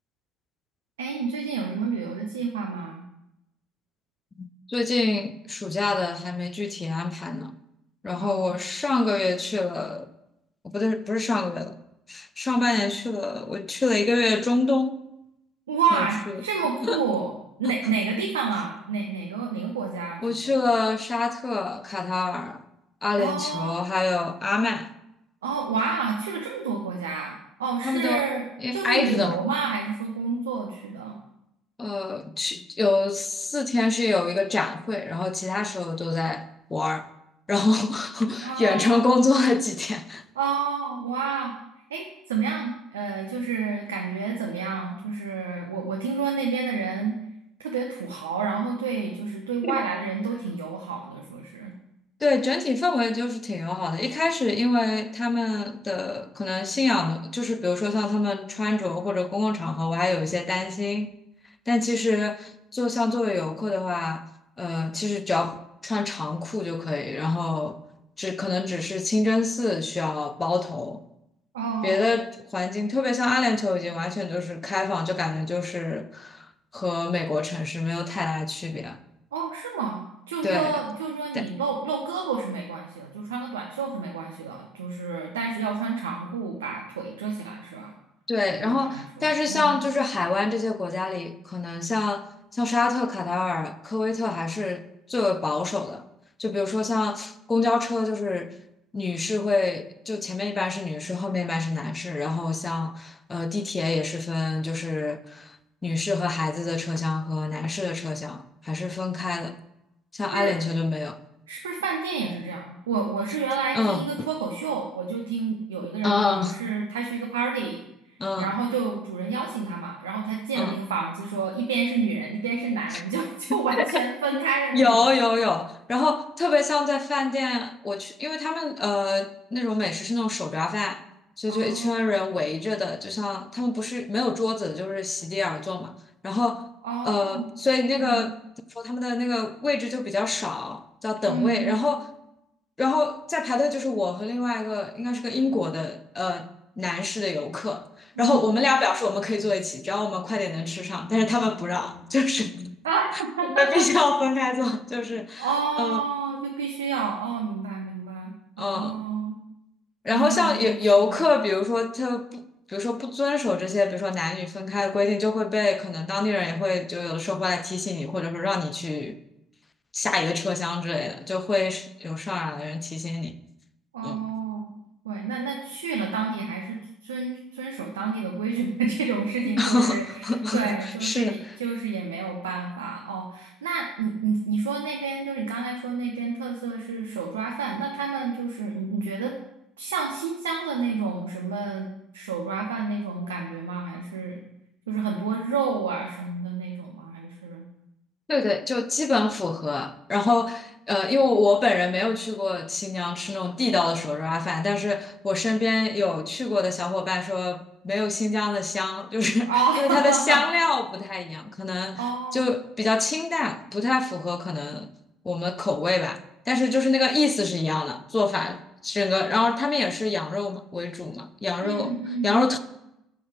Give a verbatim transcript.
哎，你最近有什么旅游的计划吗？最近暑假的还没具体安排呢。然后我上个月去了，哦不对，不是上个月了，上半年去了，我去了一个月中东，挺有趣哇，的。这么酷！哪哪个地方啊？哪哪个哪个国家去的？我去了沙特、卡塔尔、阿联酋，哦还有阿曼，哦，哇，去了这么多国家。哦，他们都是因为就是旅游挨着的嘛。吗？还是说工作去的？呃，去有四天是有一个展会，然后其他时候都在玩儿，然后远程哦工作了几天。哦，哇，哎，怎么样？呃，就是感觉怎么样？就是我我听说那边的人特别土豪，然后对就是对外来的人都挺友好的，说是。对，整体氛围就是挺友好的。一开始，因为他们的可能信仰的，就是比如说像他们穿着或者公共场合，我还有一些担心。但其实，就像作为游客的话，呃，其实只要穿长裤就可以，然后只可能只是清真寺需要包头，别哦的环境，特别像阿联酋已经完全就是开放，就感觉就是和美国城市没有太大的区别。哦，是吗？就是对。说，就是说你露露胳膊是没关系的，就穿个短袖是没关系的，就是但是要穿长裤把腿遮起来，是吧？对，然后正常来说，但是像嗯，就是海湾这些国家里，可能像像沙特、卡塔尔、科威特还是最为保守的。就比如说像公交车，就是女士会就前面一般是女士，后面一般是男士。然后像呃地铁也是分就是女士和孩子的车厢和男士的车厢还是分开的。像阿联是酋就没有。是不是饭店也是这样啊？我我是原来听一个嗯脱口秀，我就听有一个人好像嗯是他去一个 party，然嗯后就主人邀请他嘛，然后他进了那个嗯。房子说一边是女人，一边是男人，就就完全分开的那有种。有有，然后特别像在饭店，我去，因为他们呃那种美食是那种手抓饭，所以就一哦圈人围着的，就像他们不是没有桌子，就是席地而坐嘛。然后哦，呃，所以那嗯个怎么说，他们的那个位置就比较少，叫等位。然嗯嗯。后然后在排队就是我和另外一个应该是个英国的呃男士的游客，然后我们俩表示我们可以坐一起，只要我们快点能吃上，但是他们不让，就是。啊，必须要分开做，就是，嗯哦，就必须要，哦，明白明白，嗯，哦，然后像游嗯，游客，比如说他不，比如说不遵守这些，比如说男女分开的规定，就会被可能当地人也会就有的时候会来提醒你，或者说让你去下一个车厢之类的，就会是有上来的人提醒你。嗯。哦，对，那那去了当地还是遵遵守当地的规矩，这种事情就是对，就是的。是就是也没有办法哦。那你你你说那边就是你刚才说那边特色是手抓饭，那他们就是你你觉得像新疆的那种什么手抓饭那种感觉吗？还是就是很多肉啊什么的那种吗？还是对对，就基本符合。然后，呃，因为我本人没有去过新疆吃那种地道的手抓饭，但是我身边有去过的小伙伴说没有新疆的香，就是因为它的香哦 料不太一样，可能就哦比较清淡，不太符合可能我们口味吧。但是就是那个意思是一样的，做法整个，然后他们也是羊肉嘛为主嘛，羊嗯肉羊肉嗯。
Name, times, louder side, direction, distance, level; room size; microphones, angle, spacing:
voice 1, 1.0-3.0 8.1-8.5 15.7-17.3 17.6-20.6 23.2-23.8 25.4-31.2 38.4-39.0 40.4-41.6 41.9-47.1 47.6-51.7 71.5-72.2 79.3-87.9 88.6-89.8 110.3-110.5 111.5-117.8 118.4-125.1 131.5-132.1 136.8-137.5 138.0-138.3 141.2-141.8 148.2-148.6 152.8-153.9 155.4-159.4 160.1-160.8 161.0-161.2 173.9-174.7 175.0-189.4 189.8-194.4 194.9-197.7 209.5-210.4 212.0-212.5 221.6-222.4, right 5 dB, 80° right, 0.5 m, -29 dB
voice 2, 4.4-7.5 8.0-10.1 10.7-11.7 12.1-15.0 15.9-16.4 16.8-17.0 17.6-17.8 20.2-22.6 23.0-24.9 27.8-28.3 28.6-29.4 31.8-37.1 37.5-40.2 49.6-49.8 52.2-61.1 61.7-64.2 64.6-67.8 68.2-71.0 71.8-76.5 76.7-79.0 80.4-80.7 81.3-81.5 88.3-92.3 92.5-96.0 96.4-98.6 98.9-105.6 105.8-109.6 110.1-111.2 113.7-114.3 116.0-116.6 118.2-118.5 120.6-120.8 122.9-123.0 123.5-124.0 124.7-131.0 131.4-135.9 136.2-136.7 137.0-138.4 138.8-142.1 142.8-146.5 146.8-152.8 153.5-155.5 155.8-156.0 158.6-159.0 160.0-162.4 162.7-169.2 169.9-173.4 174.0-174.2 179.4-181.5 198.3-212.0 212.3-214.9 215.2-222.6, left 3 dB, 25° left, 0.5 m, -26 dB
5.6 x 4.6 x 4.6 m
figure-of-eight pair, 55°, 0 cm